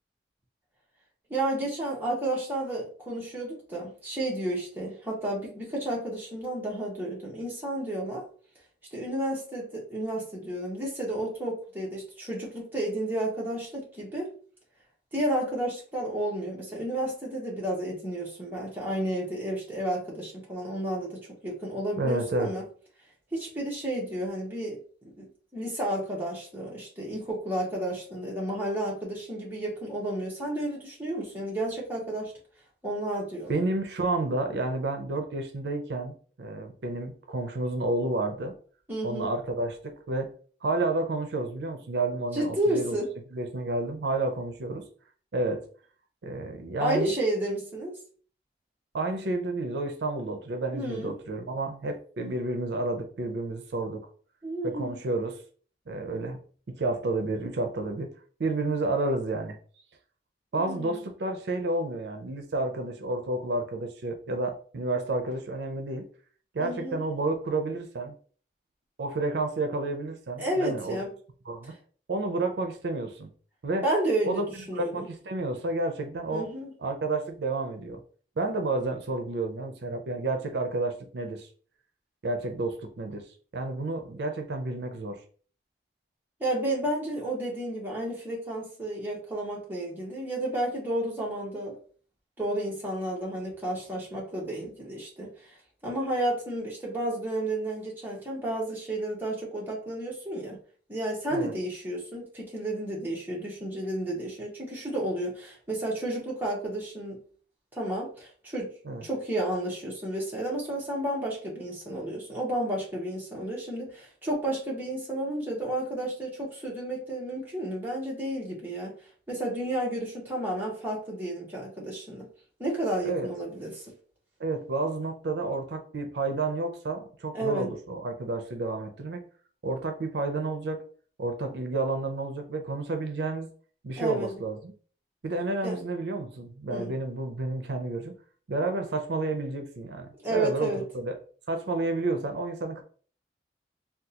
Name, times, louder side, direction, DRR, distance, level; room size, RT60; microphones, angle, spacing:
voice 1, 1.3-8.3 8.9-14.3 15.1-22.6 23.3-24.8 25.2-32.3 32.8-33.5 38.9-39.3 42.3-43.1 46.8-47.9 50.7-51.1 54.4-55.0 60.5-61.0 66.6-67.0 70.4-71.1 73.8-74.4 74.7-75.1 76.3-76.7 86.4-91.8 92.4-95.5 95.8-100.6 100.9-107.2 107.7-108.7 109.0-118.9 119.3-122.3 122.6-123.8 127.3-127.7 134.0-134.4 135.6-135.8 136.7-136.9 140.2-140.8, right 1 dB, 10° right, -5 dB, 0.9 m, -31 dB
voice 2, 22.0-22.5 33.5-38.5 39.0-40.3 40.6-43.0 43.3-44.8 45.3-45.7 46.2-47.1 48.9-54.1 54.6-55.4 55.9-56.4 56.7-58.1 58.4-59.6 60.5-66.1 66.5-68.1 69.0-71.0 71.5-71.8 72.1-73.3 73.6-73.8 74.3-74.5 74.7-76.5 76.8-78.0 78.4-81.5 82.2-85.2 101.3-101.5 108.9-109.1 123.0-123.3 124.4-129.2 129.6-130.8 131.2-133.5 133.8-134.7 135.2-138.1 138.5-141.1 141.5-142.8, right 2 dB, 75° right, 5 dB, 0.5 m, -30 dB
3.5 x 2.3 x 2.8 m, 0.44 s
head